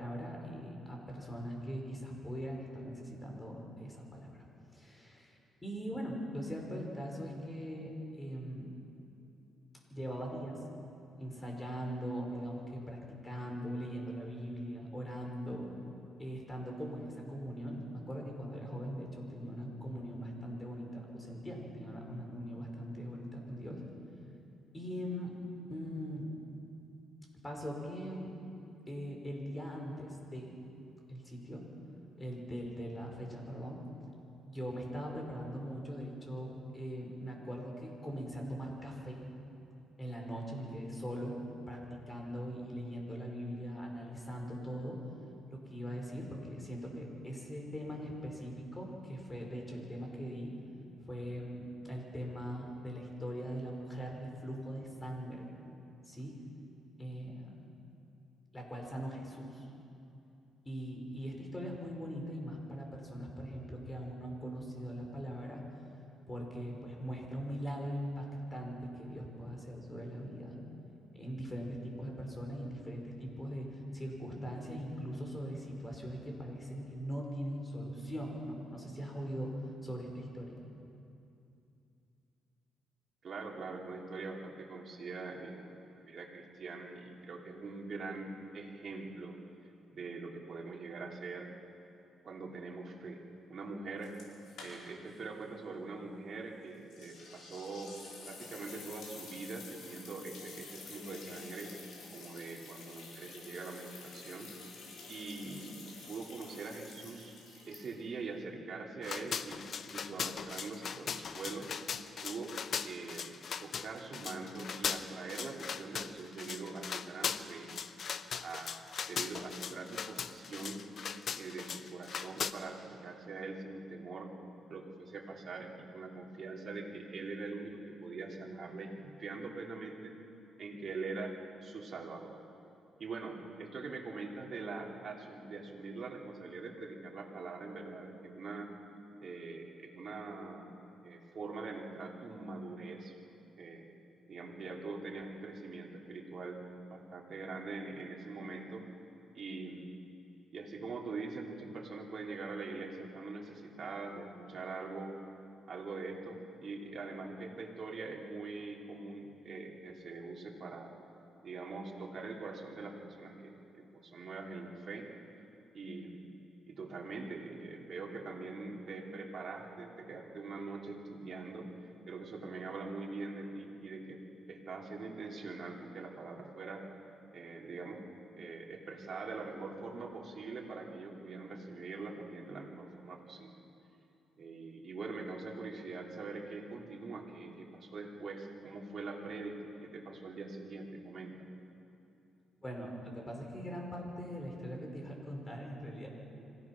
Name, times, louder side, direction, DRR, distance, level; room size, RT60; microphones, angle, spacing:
voice 1, 0.0-4.3 4.7-5.3 5.6-7.9 8.2-8.7 9.9-10.6 11.2-13.0 13.2-15.7 16.2-23.8 24.7-25.3 25.7-26.3 27.4-28.3 28.9-30.5 31.1-31.6 32.2-33.8 34.5-39.2 40.0-41.4 41.7-45.0 45.5-50.5 51.0-55.5 56.0-56.3 57.0-57.5 58.5-59.7 60.6-65.6 66.3-68.2 68.5-70.6 71.1-79.5 79.8-80.6 192.6-196.1, equal, 20° left, 0 dB, 5.0 m, -41 dB
voice 2, 83.2-85.7 86.1-89.3 89.9-91.5 92.2-93.2 93.5-94.2 94.6-97.9 98.2-101.7 102.1-104.5 105.1-107.3 107.7-111.7 112.2-112.5 112.8-117.7 118.4-118.8 119.1-120.8 121.4-124.3 124.7-130.1 130.6-132.4 133.0-138.7 139.2-140.7 141.0-143.1 143.6-143.8 144.3-146.6 146.9-148.9 149.3-149.9 150.5-155.1 155.7-160.9 161.4-165.1 165.7-166.3 166.7-171.7 172.1-174.2 174.5-176.8 177.3-178.0 178.4-183.6 184.4-191.6, right 3 dB, 50° right, 0 dB, 3.0 m, -43 dB
sound 1, 94.0-95.1 95.4-95.5 96.9-108.2, left 4 dB, 75° left, 4.7 m, -50 dB
sound 2, 109.0-122.5, left 7 dB, 55° left, 0.7 m, -39 dB
26.0 x 16.5 x 6.0 m, 2.7 s
cardioid pair, 90°, 0 cm